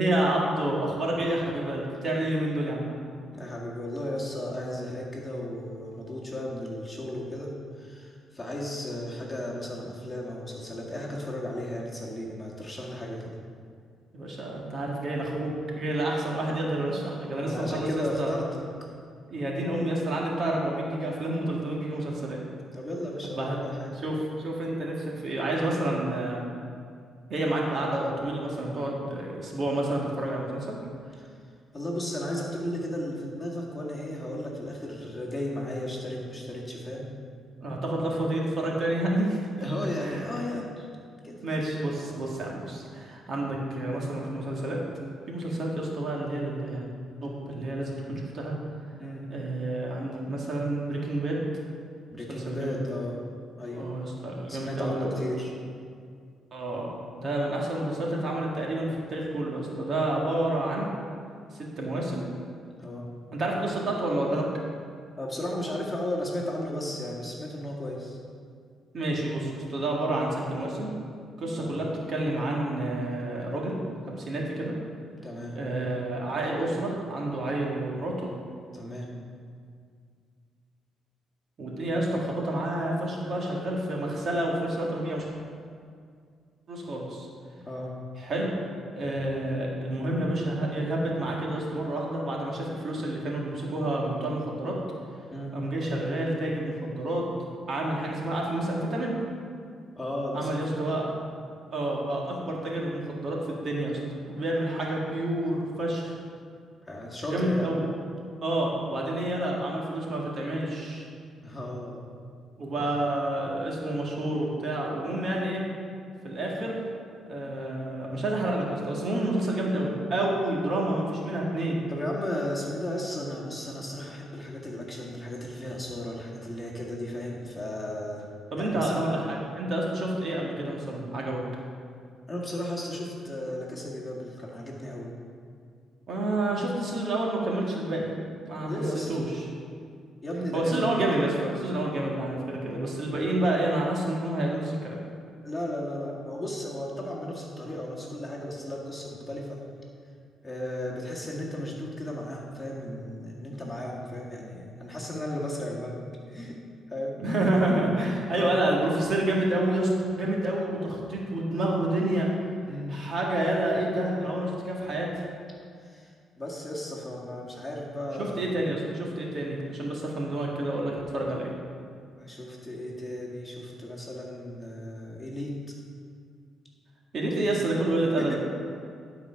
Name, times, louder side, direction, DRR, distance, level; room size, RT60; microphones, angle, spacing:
voice 1, 0.0-2.8 14.1-18.3 19.3-22.4 23.4-23.6 24.0-26.4 27.3-30.8 37.6-39.4 40.0-40.2 41.4-44.8 45.3-46.9 47.2-48.5 49.3-51.4 52.3-52.8 53.7-55.4 56.5-56.9 57.2-60.9 61.5-62.2 63.3-64.4 68.9-70.9 71.4-73.8 74.1-74.7 75.5-78.3 81.6-85.3 86.7-87.3 88.2-88.5 88.9-94.8 95.5-97.2 97.7-99.1 100.3-101.1 101.7-104.0 104.3-106.1 107.3-107.8 108.4-111.0 112.6-115.6 116.2-116.8 117.3-121.8 128.5-131.4 136.1-138.1 138.4-139.5 140.5-145.0 157.2-162.3 162.9-165.1 168.2-171.5 177.1-178.4, right 1 dB, 50° right, -2 dB, 2.0 m, -29 dB
voice 2, 3.3-7.5 7.8-13.4 17.4-18.6 22.7-23.9 31.7-37.1 39.6-40.9 41.2-41.4 49.0-49.3 52.1-53.2 53.6-53.8 54.5-55.5 62.8-63.1 65.2-68.2 71.5-71.7 75.2-75.5 78.7-79.1 87.7-87.9 95.3-95.6 100.0-100.8 106.8-107.7 111.4-112.1 112.8-112.9 121.9-128.2 128.5-129.1 132.3-135.1 138.6-139.2 140.2-140.9 145.4-149.6 150.4-156.0 156.3-156.6 156.9-157.2 158.3-158.6 162.7-162.9 165.8-168.6 172.2-175.5 177.3-177.4 178.2-178.4, left 1 dB, 15° left, -3 dB, 1.9 m, -35 dB
11.5 x 4.8 x 5.8 m, 2.2 s
cardioid pair, 90°, 0 cm